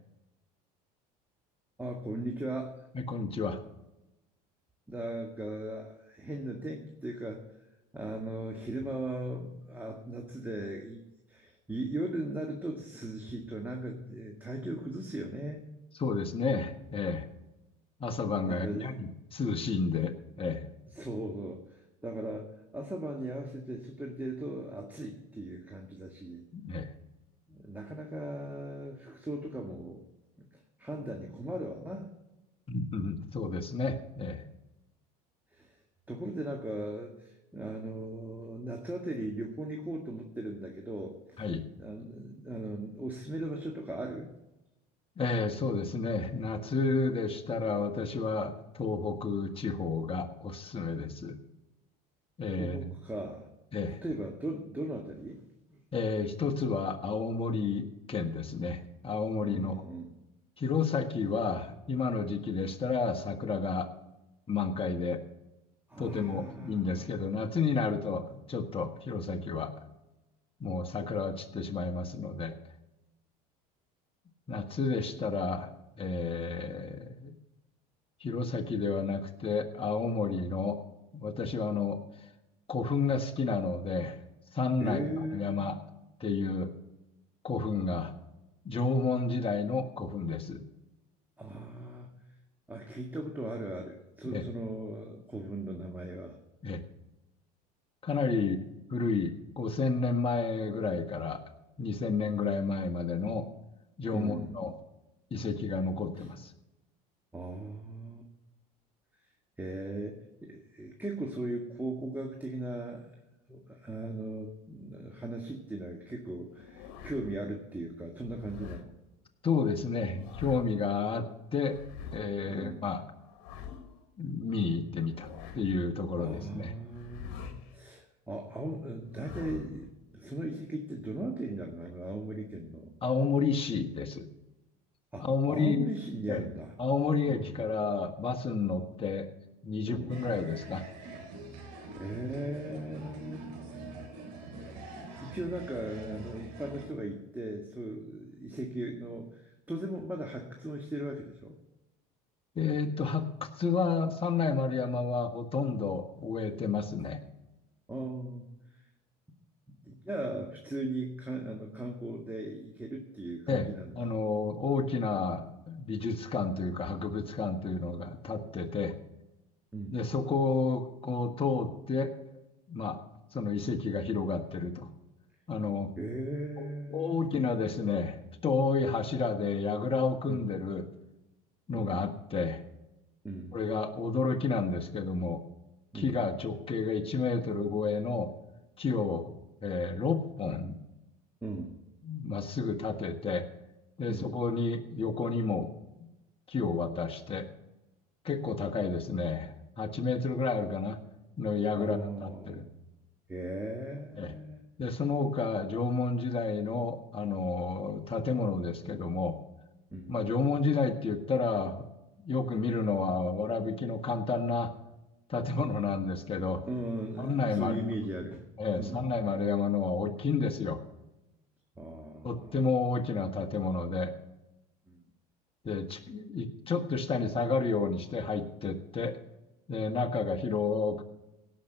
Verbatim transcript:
あ、こんにちは。はい、こんにちは。なんか変な天気っていうか、あの昼間はあ夏で、い夜になると涼しいとなんかえー体調崩すよね。そうですね。ええ、朝晩がなんかやはり涼しいんで、えそう、だから朝晩に合わせて外に出ると暑いっていう感じだし、え、えなかなか服装とかも判断に困るわな。え、うんそうですね。えところでなんか、あの夏あたり旅行に行こうと思ってるんだけど、え、はい。あの、あのおすすめの場所とかある？ええ、そうですね。夏でしたら私は東北地方がおすすめです。東え北か。え、え例えばど、どのあたり？ええー一つは青森県ですね。青うんう森のん弘前は今の時期でしたら桜が満開でとてもいいんですけど、夏になるとちょっと弘前はもう桜は散ってしまいますので、夏でしたら、えー弘前ではなくて青森の、私はあの古墳が好きなので、三内丸へえ。山っていう古墳が縄文時代の古墳です。ああ、あ、聞いたことあるある。そ、そで、の古墳の名前は。でかなり古いごせんねんまえぐらいからにせんねんぐらい前までの縄文うん。の遺跡が残ってます。ああ、えー、結構そういう考古学的なあの話っていうのは結構興味あるっていうか、そんな感じなの？そうですね、興味があって、えーうん。まあ、見に行ってみたっていうところですね。ああ、あ、青、大体その遺跡ってどの辺りになるの？あの青森県の。青森市です。あ、青森、青森市にあるんだ。青森駅からバスに乗ってにじゅっぷんぐらいですか。えー、一応なんかあの一般の人が行って、そういう遺跡の、当然もまだ発掘をしてるわけでしょ？えっと、発掘は三内丸山はほとんど終えてますね。ああ、じゃあ普通にか、あの観光で行けるっていう感じで、なんだ。あの、大きな美術館というか博物館というのが建ってて、うん。で、そこをこう通って、まあ、その遺跡が広がってると。あの、大きええ。なですね、太い柱で櫓を組んでるのがあって、うん。これが驚きなんですけども、木うん。が直径がいちメートル超えの木を、えー、ろっぽんうん。まっすぐ立てて、で、そうん。こに横にも木を渡して、結構高いですね。はちメートルぐらいあるかな、のあ櫓が立ってる。あ、ええで、その他縄文時代の、あの建物ですけども、うん。まあ、縄文時代って言ったらよく見るのはわらびきの簡単な建物なんですけど、うん、三内丸、そういうイメージある。ええ、うん。三内丸山のは大きいんですよ。あとってあ。も大きな建物で、で、ち、いちょっと下に下がるようにして入ってって、で、中が広く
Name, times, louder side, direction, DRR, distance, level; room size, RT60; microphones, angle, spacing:
voice 1, 1.8-2.8 4.9-7.5 7.9-11.0 11.3-15.6 18.4-18.9 21.0-26.4 27.5-30.0 30.4-32.1 35.5-35.8 36.1-41.4 41.8-44.3 52.6-53.5 54.0-55.4 55.7-55.8 59.4-60.1 65.9-67.5 84.8-85.8 91.4-92.2 92.7-96.4 104.1-104.6 106.2-106.3 107.3-108.3 109.6-113.1 113.5-118.9 122.5-122.8 126.2-132.9 135.1-136.7 137.3-137.6 139.9-140.2 141.9-143.9 144.3-151.6 157.9-158.5 158.7-158.8 159.8-164.1 169.7-170.0 176.0-177.2 180.3-180.5 181.7-181.9 183.2-183.6 185.9-186.2 191.4-191.7 194.1-194.3 201.7-202.8 203.3-204.6 209.9-210.2 216.7-218.5 218.7-219.1 221.8-222.6 224.9-225.0, right 1 dB, 10° right, 1 dB, 1.9 m, -38 dB
voice 2, 2.9-3.6 16.0-17.3 18.0-20.7 26.5-26.9 32.7-34.4 41.4-41.7 45.2-51.4 52.4-52.9 53.7-54.0 55.9-59.8 60.6-63.9 64.5-65.2 66.0-69.7 70.6-72.6 74.5-75.7 76.0-77.3 78.2-80.8 81.1-82.0 82.7-84.2 84.5-85.0 85.3-85.8 86.2-86.7 87.4-88.1 88.6-90.6 94.2-94.4 96.6-96.8 98.0-98.6 98.9-101.4 101.8-103.5 104.0-104.7 105.3-106.5 119.4-121.8 122.1-123.0 124.2-126.7 133.0-134.3 135.2-135.9 136.3-136.4 136.8-139.3 139.6-140.8 152.5-157.2 163.5-163.7 163.9-168.9 169.9-172.1 172.7-173.0 173.3-174.9 175.5-175.9 176.6-176.7 176.9-180.9 181.7-182.6 183.5-185.4 185.9-188.3 188.8-189.3 189.6-190.8 192.0-193.5 194.0-195.7 196.0-196.1 196.5-197.5 198.2-201.0 201.4-202.6 204.2-204.3 204.8-209.4 210.1-211.8 212.2-214.7 215.3-216.6 217.2-218.1 218.6-220.8 222.2-224.1 225.6-229.2 229.7-231.0, left 4 dB, 25° left, 4 dB, 1.6 m, -31 dB
sound 1, 116.5-117.4 118.2-118.8 120.0-120.9 121.6-122.3 123.2-124.0 124.9-125.8 126.9-127.8 129.0-129.9, left 7 dB, 70° left, 1.5 m, -45 dB
sound 2, 140.1-146.9, right 2 dB, 90° right, 3.9 m, -45 dB
17.0 x 6.0 x 6.8 m, 0.96 s
supercardioid pair, 90°, 20 cm